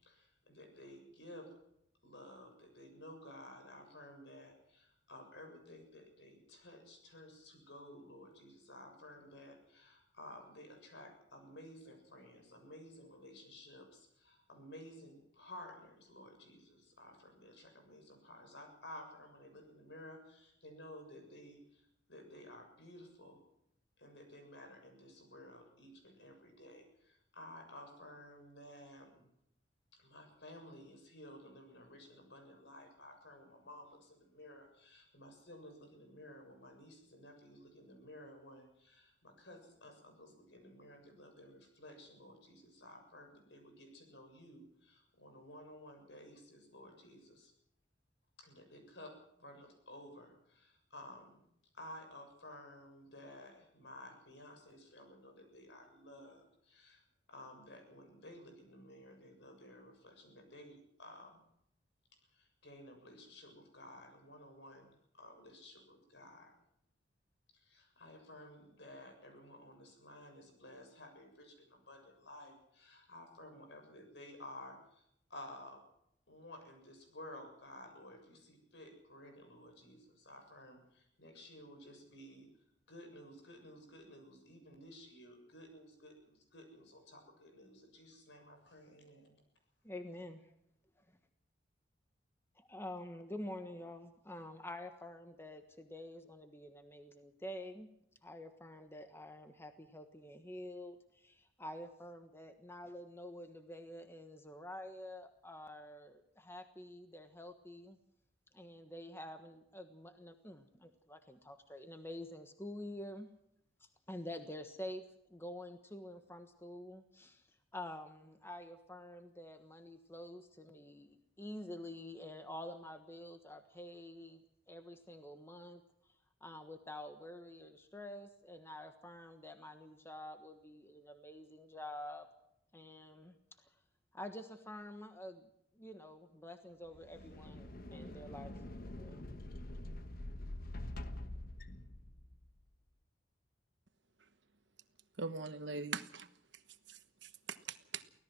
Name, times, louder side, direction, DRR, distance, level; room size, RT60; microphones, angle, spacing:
voice 1, 0.0-1.5 2.0-23.4 24.0-29.3 30.0-47.5 48.4-49.1 49.4-51.4 51.7-57.0 57.3-61.4 62.3-66.5 67.5-75.8 76.3-82.5 82.9-89.4, left 1 dB, 70° left, 4 dB, 7.3 m, -54 dB
voice 2, 89.8-90.5 91.1-91.2 92.5-97.9 98.2-108.0 108.5-113.3 113.8-115.0 115.3-117.5 117.7-124.4 124.7-125.8 126.4-132.3 132.7-133.4 134.1-135.5 135.7-138.5 139.0-139.3, left 1 dB, 15° left, 7 dB, 1.4 m, -48 dB
thin metal sliding door close, 136.9-142.5, left 1 dB, 55° left, 1.3 m, -45 dB
voice 3, 145.2-146.3 146.9-148.0, right 4 dB, 70° right, 11 dB, 1.2 m, -42 dB
24.5 x 17.5 x 6.1 m, 0.76 s
head